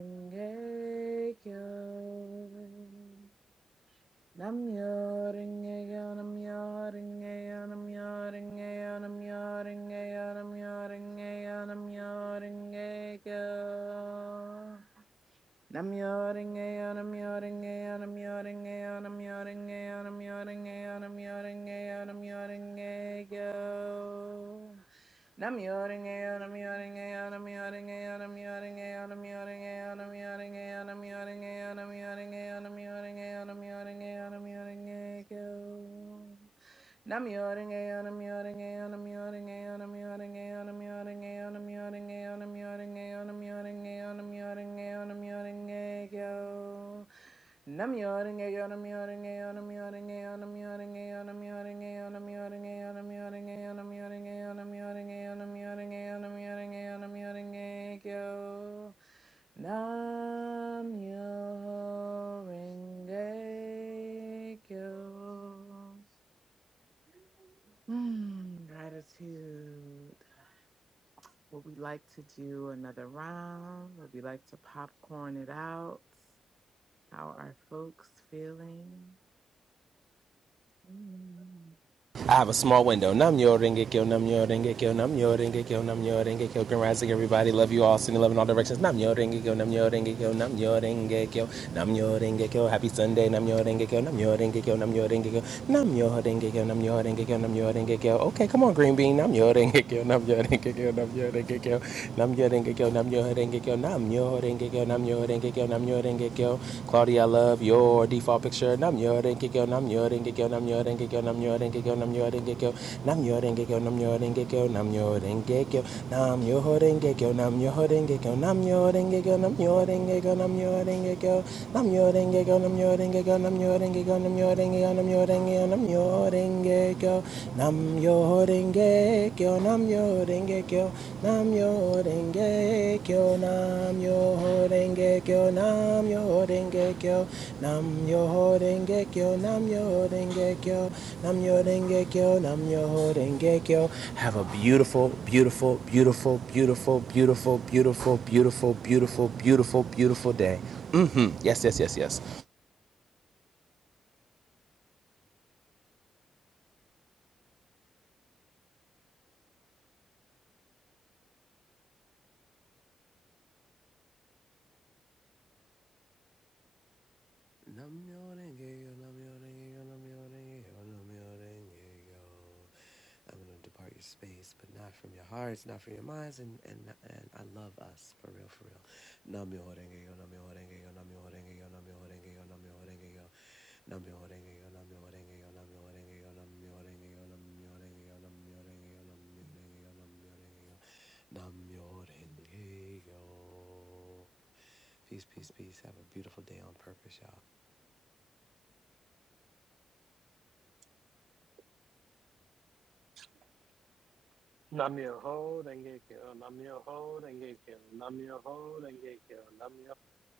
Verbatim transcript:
Renge-kyo, Namyo Renge-kyo, Namyo Renge-kyo, Namyo Renge-kyo, Namyo Renge-kyo, Namyo Renge-kyo, Namyo Renge-kyo, Namyo Renge-kyo, Namyo Renge-kyo, Namyo Renge-kyo, Namyo Renge-kyo, Namyo Renge-kyo, Namyo Renge-kyo, Namyo Renge-kyo, Namyo Renge-kyo, Namyo Renge-kyo, Namyo Renge-kyo, Namyo Renge-kyo, Namyo Renge-kyo, Namyo Renge-kyo, Namyo Renge-kyo, Namyo Renge-kyo, Namyo Renge-kyo, Namyo Renge-kyo, Namyo Renge-kyo, Namyo Renge-kyo, Namyo Renge-kyo, Namyo Renge-kyo, Namyo Renge-kyo, Namyo Renge-kyo, Namyo Renge-kyo, Namyo Renge-kyo, Namyo Renge-kyo, Namyo Renge-kyo, Namyo Renge-kyo, Namyo Renge-kyo, Namyo Renge-kyo, Namyo Renge-kyo, Namyo Renge-kyo, Namyo Renge-kyo, Namyo Renge-kyo, Namyo Renge-kyo, Namyo Renge-kyo, Namyo Renge-kyo, Namyo Renge-kyo, Namyo Renge-kyo, Namyo Renge-kyo, Namyo Renge-kyo. Hmm, gratitude. Would we like to do another round? Would we like to popcorn it out? How are folks feeling? Mm. I have a small window. Namyo Renge-kyo, Namyo Renge-kyo, Namyo Renge-kyo, Namyo Renge-kyo. Grand rising, everybody. Love you all. Sending love in all directions. Namyo Renge-kyo, Namyo Renge-kyo, Namyo Renge-kyo, Namyo Renge-kyo. Happy Sunday. Namyo Renge-kyo, Namyo Renge-kyo, Namyo Renge-kyo, Namyo Renge-kyo, Namyo Renge-kyo, Namyo Renge-kyo. Okay, come on, Green Bean. Namyo Renge-kyo, Namyo Renge-kyo, Namyo Renge-kyo, Namyo Renge-kyo, Namyo Renge-kyo, Namyo Renge-kyo, Namyo Renge-kyo, Namyo Renge-kyo. Claudia, I love your default picture. Namyo Renge-kyo, Namyo Renge-kyo, Namyo Renge-kyo, Namyo Renge-kyo, Namyo Renge-kyo, Namyo Renge-kyo, Namyo Renge-kyo, Namyo Renge-kyo, Namyo Renge-kyo, Namyo Renge-kyo, Namyo Renge-kyo, Namyo Renge-kyo, Namyo Renge-kyo, Namyo Renge-kyo, Namyo Renge-kyo, Namyo Renge-kyo, Namyo Renge-kyo, Namyo Renge-kyo, Namyo Renge-kyo, Namyo Renge-kyo, Namyo Renge-kyo, Namyo Renge-kyo, Namyo Renge-kyo, Namyo Renge-kyo, Namyo Renge-kyo, Namyo Renge-kyo, Namyo Renge-kyo. Have a beautiful, beautiful, beautiful, beautiful, beautiful, beautiful, beautiful, beautiful, beautiful, beautiful day. Mm-hmm. Yes, yes, yes, yes. Namyo Renge-kyo, Namyo Renge-kyo, Namyo Renge-kyo, Namyo Renge-kyo. I'm gonna depart your space, but not from your hearts, not from your minds, and and and I love us for real, for real. Namyo Renge-kyo, Namyo Renge-kyo, Namyo Renge-kyo, Namyo Renge-kyo, Namyo Renge-kyo, Namyo Renge-kyo, Namyo Renge-kyo, Namyo Renge-kyo, Namyo Renge-kyo, Namyo Renge-kyo, Namyo Renge-kyo, Namyo Renge-kyo, Namyo Renge-kyo, Namyo Renge-kyo. Peace, peace, peace. Have a beautiful day on purpose, y'all. Namyoho Renge Kyo, Namyoho Renge Kyo, Namyoho Renge Kyo, Namyoho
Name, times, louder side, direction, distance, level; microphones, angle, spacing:
voice 1, 0.0-3.3 3.9-4.0 4.3-15.4 15.7-66.2 67.1-67.5 67.9-70.6 71.2-76.3 77.1-79.2 80.8-81.8, right 4 dB, 30° right, 2.0 m, -40 dB
voice 2, 82.1-152.4, right 7 dB, 60° right, 0.4 m, -25 dB
voice 3, 167.6-197.4, right 1 dB, 5° right, 3.2 m, -52 dB
voice 4, 204.7-209.9, right 9 dB, 80° right, 3.0 m, -42 dB
wide cardioid pair, 125°, 0 cm